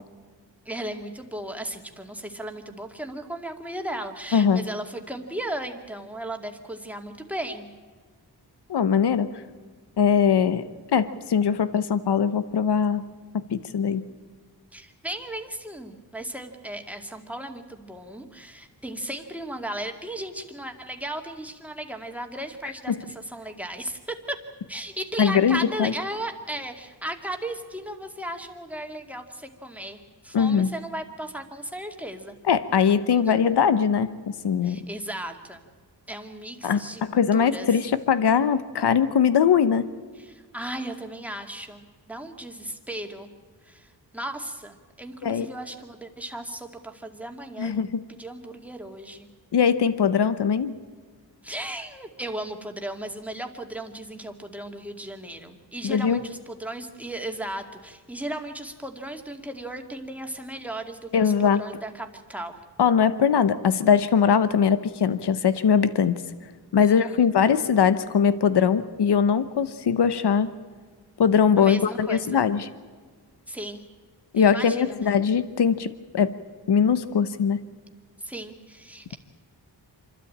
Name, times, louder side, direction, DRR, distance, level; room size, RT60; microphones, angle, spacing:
voice 1, 0.7-7.7 14.7-24.4 24.7-32.4 33.3-33.4 34.6-35.6 36.1-37.0 37.3-37.7 40.1-41.8 42.1-43.3 43.6-43.9 44.1-47.8 48.1-49.3 51.4-62.5 66.8-67.3 71.6-72.4 73.5-73.8 74.4-75.0 78.2-79.2, right 1 dB, 5° right, 4 dB, 2.3 m, -36 dB
voice 2, 4.3-4.6 8.7-9.3 10.0-10.6 10.9-13.0 13.3-14.0 22.9-23.0 25.2-25.9 30.3-30.7 32.5-34.8 36.6-39.9 45.2-45.5 47.6-48.0 49.5-50.7 55.8-56.2 61.1-61.6 62.8-66.2 66.7-70.5 71.2-72.7 74.3-76.3 76.7-77.6, left 7 dB, 75° left, 14 dB, 1.0 m, -21 dB
27.0 x 13.0 x 8.7 m, 1.5 s
wide cardioid pair, 110°, 41 cm